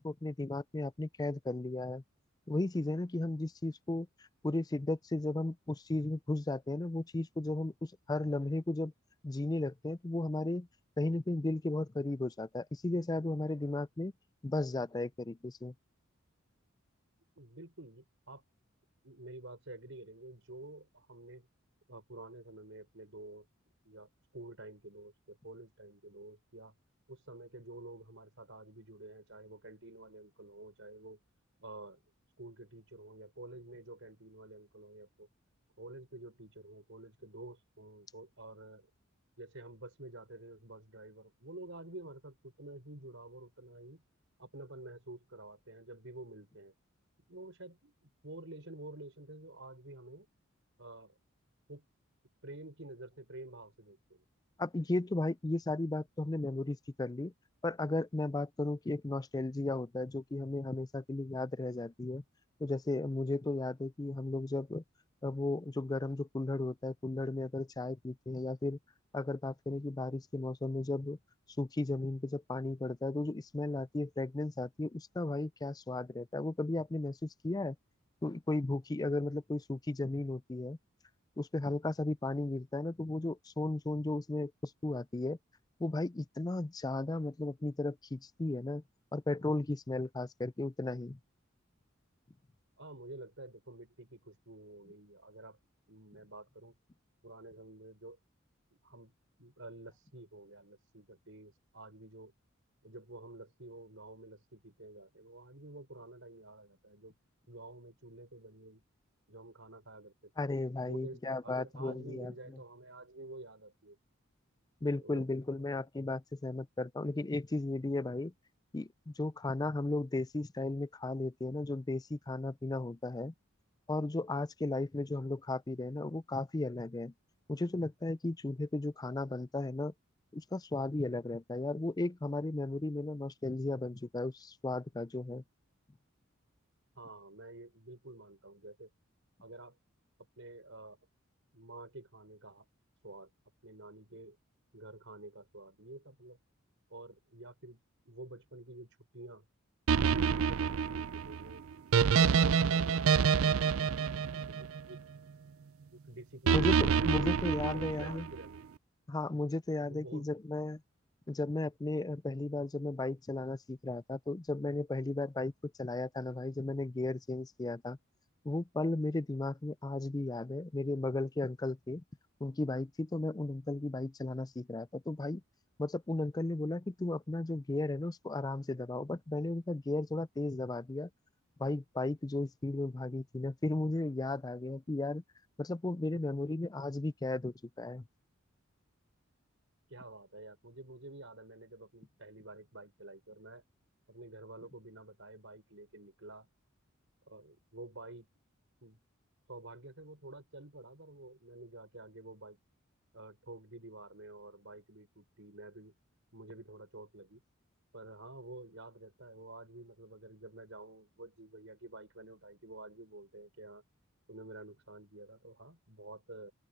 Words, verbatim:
को अपने दिमाग में आपने कैद कर लिया है। वही चीज है ना कि हम जिस चीज को पूरी शिद्दत से जब हम उस चीज में घुस जाते हैं ना, वो चीज को जब हम उस हर लम्हे को जब जीने लगते हैं, तो वो हमारे कहीं ना कहीं दिल के बहुत करीब हो जाता है, इसीलिए शायद वो हमारे दिमाग में बस जाता है एक तरीके से। बिल्कुल। आप मेरी बात से एग्री करेंगे, जो हमने अ, पुराने समय में अपने दोस्त या स्कूल टाइम के दोस्त या कॉलेज टाइम के दोस्त या उस समय के जो लोग हमारे साथ आज भी जुड़े हैं, चाहे वो कैंटीन वाले अंकल हों, चाहे वो अ, स्कूल के टीचर हों, या कॉलेज में जो कैंटीन वाले अंकल हों, या को कॉलेज के जो टीचर हों, कॉलेज के दोस्त हों, को- और जैसे हम बस में जाते थे उस बस ड्राइवर, वो लोग आज भी हमारे साथ उतना ही जुड़ाव और उतना ही अपनापन महसूस करवाते हैं जब भी वो मिलते हैं। वो शायद वो रिलेशन वो रिलेशन थे जो आज भी हमें अ, वो प्रेम की नज़र से, प्रेम भाव से देखते हैं। अब ये तो भाई, ये सारी बात तो हमने मेमोरीज की कर ली। पर अगर मैं बात करूं कि एक नॉस्टैल्जिया होता है जो कि हमें हमेशा के लिए याद रह जाती है, तो जैसे मुझे तो याद है कि हम लोग जब अ, वो जो गर्म जो कुल्हड़ होता है, कुल्हड़ में अगर चाय पीते हैं, या फिर अगर बात करें कि बारिश के मौसम में जब सूखी जमीन पे जब पानी पड़ता है, तो जो स्मेल आती है, फ्रेग्रेंस आती है, उसका भाई क्या स्वाद रहता है, वो कभी आपने महसूस किया है? तो कोई भूखी, अगर मतलब कोई सूखी जमीन होती है, उस पे हल्का सा भी पानी गिरता है ना, तो वो जो सोन सोन जो उसमें खुशबू आती है, वो भाई इतना ज्यादा मतलब अपनी तरफ खींचती है ना। और पेट्रोल की स्मेल खास करके उतना ही। हाँ, मुझे लगता है, देखो, मिट्टी की खुशबू हो गई, अगर आप मैं बात करूँ पुराने समय में जो हम अ, लस्सी हो गया, लस्सी का टेस्ट आज भी जो, जब वो हम लस्सी वो गांव में लस्सी पीते हैं जाते हैं, वो आज भी वो पुराना टाइम याद आ जाता है, जो गांव में चूल्हे पे बनी हुई जो हम खाना खाया करते थे, अरे वो भाई टेस्ट क्या अगर बात बोल आज भी दी मिल जाए आपने। तो हमें आज भी वो याद आती है। बिल्कुल तो बिल्कुल, मैं आपकी बात से सहमत करता हूँ, लेकिन एक चीज ये भी है भाई कि जो खाना हम लोग देसी स्टाइल में खा लेते हैं ना, जो देसी खाना पीना होता है, और जो आज के लाइफ में जो हम लोग खा पी रहे हैं ना, वो काफी अलग है। मुझे तो लगता है कि चूल्हे पे जो खाना बनता है ना, उसका स्वाद ही अलग रहता है यार। वो एक हमारी मेमोरी में ना नॉस्टैल्जिया बन चुका है उस स्वाद का जो है। हाँ, मैं ये बिल्कुल मानता हूँ। जैसे अगर आप अपने अ, माँ के खाने का स्वाद, अपने नानी के घर खाने का स्वाद, ये सब मतलब, और या फिर वो बचपन की जो छुट्टियाँ हम जब स्कूल जाते थे, वो एक एक एक, एक डिसिप्लिन मुझे तो होता था, मुझे तो याद है एक यार। बैठ के रहना, हाँ, मुझे तो याद वो है कि बहुत। जब मैं जब मैं अपने अ, पहली बार जब मैं बाइक चलाना सीख रहा था, तो जब मैंने पहली बार बाइक को चलाया था ना भाई, जब मैंने गियर चेंज किया था, वो पल मेरे दिमाग में आज भी याद है। मेरे बगल के अंकल थे, उनकी बाइक थी, तो मैं उन अंकल की बाइक चलाना सीख रहा था, तो भाई मतलब उन अंकल ने बोला कि तुम अपना जो गियर है ना उसको आराम से दबाओ, बट मैंने उनका गियर थोड़ा तेज दबा दिया। भाई बाइक जो स्पीड में भागी थी ना, फिर मुझे याद आ गया कि यार मतलब वो मेरे मेमोरी में आज भी कैद हो चुका है। क्या बात है यार, मुझे मुझे भी याद है, मैंने जब अपनी पहली बार एक बाइक चलाई थी और मैं अपने घर वालों को बिना बताए बाइक लेके निकला, और वो बाइक, सौभाग्य से वो थोड़ा चल पड़ा, पर वो मैंने जाके आगे वो बाइक अ, ठोक दी दीवार में, और बाइक भी टूटी, मैं भी, मुझे भी थोड़ा चोट लगी। पर हाँ, वो याद रहता है, वो आज भी, मतलब अगर जब मैं जाऊँ, वो जिस भैया की बाइक मैंने उठाई थी, वो आज भी बोलते हैं कि हाँ, तूने मेरा नुकसान किया था। तो हाँ, बहुत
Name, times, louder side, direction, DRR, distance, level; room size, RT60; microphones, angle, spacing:
voice 1, 0.0-2.0 2.5-4.1 4.4-8.9 9.2-10.7 11.0-14.1 14.4-15.7 54.6-57.3 57.6-62.2 62.6-64.8 65.2-68.8 69.1-71.2 71.6-77.8 78.2-80.8 81.4-85.4 85.8-88.8 89.1-91.2 110.4-112.3 114.8-118.3 118.7-123.3 123.9-127.1 127.5-129.9 130.3-135.4 156.5-158.3 159.1-160.8 161.3-165.5 165.8-168.0 168.4-172.0 172.4-175.4 175.8-181.1 181.6-185.2 185.6-188.0, left 2 dB, 20° left, 0.4 m, -35 dB
voice 2, 17.4-18.4 19.0-21.5 21.9-23.5 23.8-26.7 27.1-31.2 31.6-32.0 32.4-35.3 35.8-38.9 39.4-44.0 44.4-46.7 47.3-50.3 50.8-51.1 51.7-51.8 52.4-54.2 92.8-95.6 95.9-96.8 97.2-98.2 98.8-99.1 99.4-102.3 102.8-107.1 107.5-108.8 109.3-110.5 110.8-114.0 115.0-115.3 115.6-115.8 137.0-138.9 139.4-139.8 140.4-141.0 141.5-142.6 143.0-143.3 143.6-144.4 144.7-146.4 146.9-147.8 148.0-149.5 150.1-151.6 152.0-153.8 154.4-155.0 155.9-158.6 159.9-160.2 186.5-186.6 189.9-193.6 194.1-196.5 197.3-198.3 198.8-199.0 199.5-202.6 203.1-205.9 206.3-207.4 207.9-213.8 214.3-216.5, right 2 dB, 65° right, 6.1 m, -50 dB
sound 1, 149.9-155.2 156.5-158.4, right 6 dB, 85° right, 0.5 m, -28 dB
open air
head